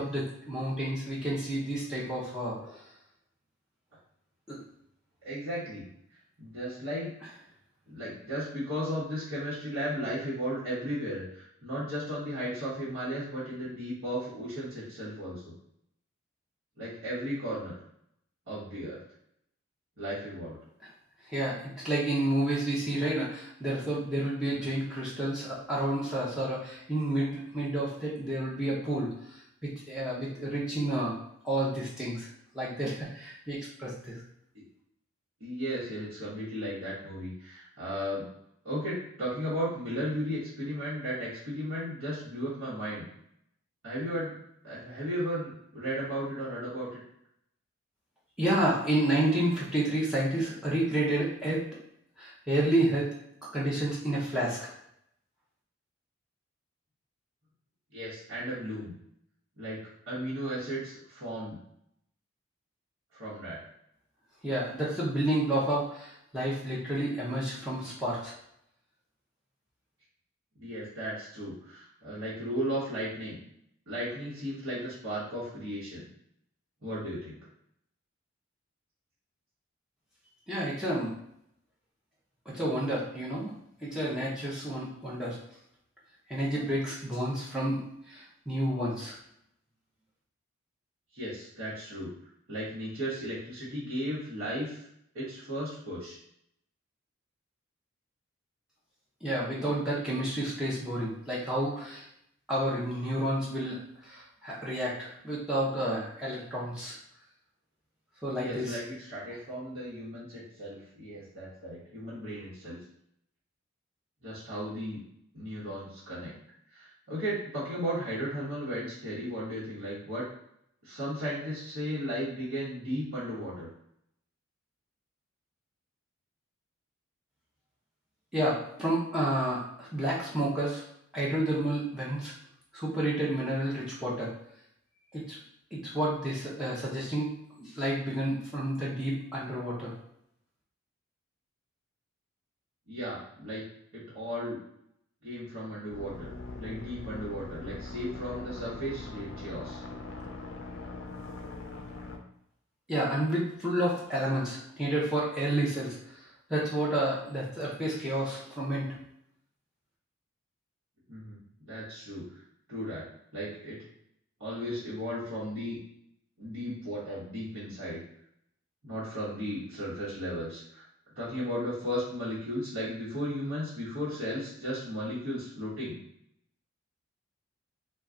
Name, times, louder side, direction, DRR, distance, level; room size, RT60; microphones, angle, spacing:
voice 1, 0.0-2.8 4.5-4.6 21.3-31.1 31.4-32.3 32.5-34.2 48.4-51.6 52.2-53.1 53.5-54.7 64.4-68.3 80.5-81.1 82.5-83.5 83.8-85.4 86.3-89.2 99.2-102.1 102.5-107.0 108.2-108.8 128.3-130.8 131.1-132.3 132.7-134.3 135.1-135.4 135.7-139.9 152.9-156.2 156.5-158.9, right 1 dB, 5° right, -8 dB, 0.5 m, -30 dB
voice 2, 5.2-5.9 6.4-7.1 7.9-15.5 16.8-17.7 18.5-19.0 20.0-20.6 24.6-24.7 35.4-38.3 38.6-43.1 43.8-44.4 44.6-47.0 57.9-58.9 59.6-59.8 60.1-61.6 63.2-63.6 70.5-73.4 73.9-76.0 76.8-77.4 91.1-92.1 92.5-94.9 95.1-96.2 108.4-112.8 114.2-115.0 115.3-116.3 116.7-120.3 120.8-123.7 142.9-143.6 143.9-144.6 145.2-149.8 161.1-162.4 162.7-163.0 163.3-163.8 164.4-165.8 166.4-168.0 168.8-170.8 171.2-176.0, equal, 75° right, -11 dB, 1.0 m, -35 dB
sound 1, 145.9-152.2, left 2 dB, 60° left, 0.4 m, -41 dB
2.2 x 2.2 x 3.6 m, 0.73 s
head